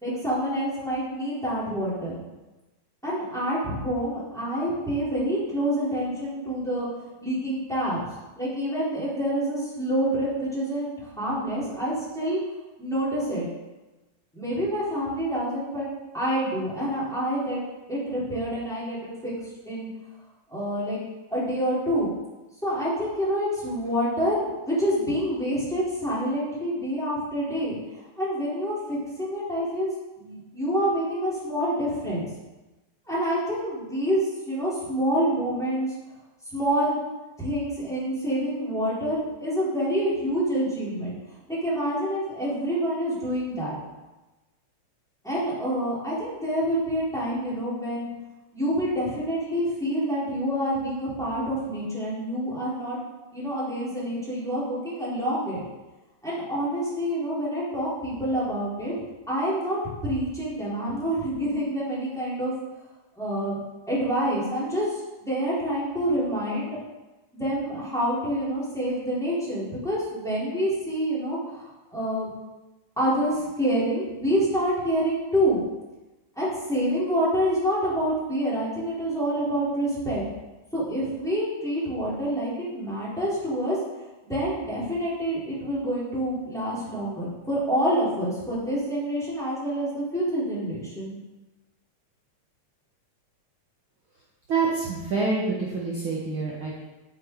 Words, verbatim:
Like someone else might need that water. And at home, I pay very close attention to the leaking taps. Like even if there is a slow drip which isn't harmless, I still notice it. Maybe my family doesn't, but I do, and I get it repaired and I get it fixed in uh, like a day or two. So I think, you know, it's water which is being wasted silently day after day. And when you're fixing it, I feel you are making a small difference. And I think these, you know, small moments, small things in saving water is a very huge achievement. Like imagine if everyone is doing that. And uh, I think there will be a time, you know, when you will definitely feel that you are being a part of nature and you are not, you know, against the nature, you are working along it. And honestly, you know, when I talk people about it, I'm not preaching them, I'm not giving them any kind of uh, advice. I'm just there trying to remind them how to, you know, save the nature. Because when we see, you know, uh, others caring, we start caring too. And saving water is not about fear, I think it is all about respect. So if we treat water like it matters to us, then definitely it will going to last longer for all of us, for this generation as well as the future generation. That's very beautifully said here. I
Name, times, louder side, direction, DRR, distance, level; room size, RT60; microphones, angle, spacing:
voice 1, 0.0-2.2 3.0-6.9 7.2-8.0 8.4-12.4 12.8-13.5 14.3-15.9 16.1-17.6 17.9-19.4 19.6-19.9 20.5-21.0 21.3-22.1 22.6-27.8 28.2-29.9 30.2-32.3 33.1-35.9 36.5-37.0 37.4-43.8 45.2-48.1 48.5-53.0 53.3-55.6 56.2-58.9 59.3-62.5 63.2-63.6 63.9-66.8 67.3-72.3 73.0-75.6 76.4-80.2 80.7-83.8 84.2-91.1, equal, ahead, -9 dB, 4.1 m, -27 dB
voice 2, 94.5-96.7, right 4 dB, 50° right, -5 dB, 2.1 m, -26 dB
10.5 x 9.4 x 4.8 m, 1.1 s
omnidirectional pair, 3.3 m